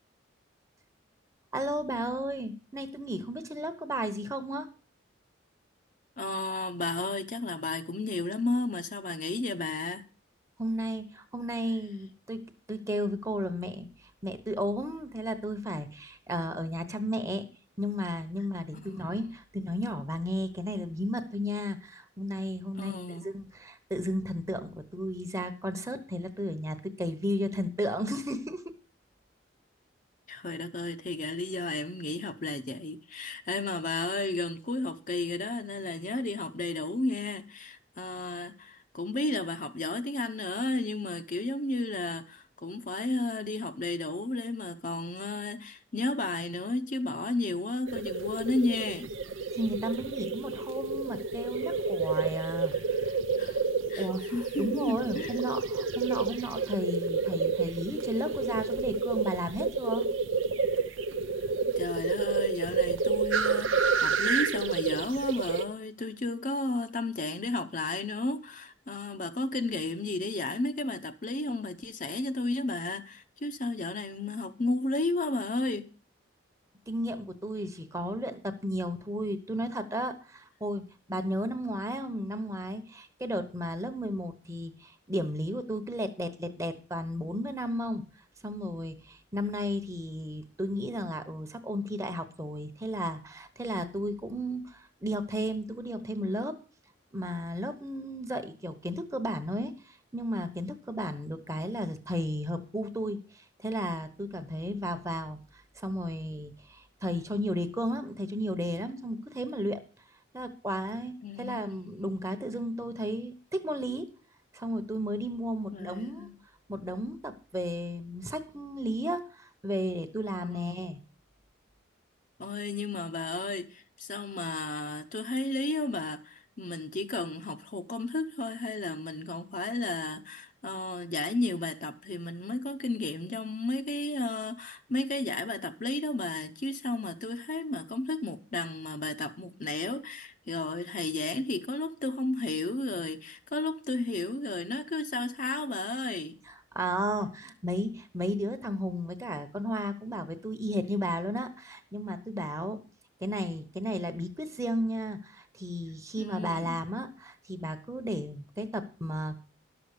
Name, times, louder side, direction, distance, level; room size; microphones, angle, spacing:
voice 1, 1.5-4.7 10.6-17.5 17.8-23.0 23.2-28.6 49.5-53.1 53.9-60.1 76.9-88.0 88.4-96.6 97.1-109.8 110.3-114.1 114.5-116.3 116.7-121.0 146.5-152.8 153.2-159.4, equal, 15° right, 0.9 m, -34 dB
voice 2, 6.2-10.0 18.8-19.3 22.8-23.4 30.3-49.1 53.0-53.6 53.9-55.4 61.4-75.9 111.2-112.1 115.7-116.4 120.2-120.9 122.4-146.4 156.2-156.8, left 2 dB, 40° left, 0.7 m, -33 dB
sound 1, 47.9-65.6, right 4 dB, 80° right, 0.8 m, -30 dB
12.0 x 6.9 x 6.6 m
head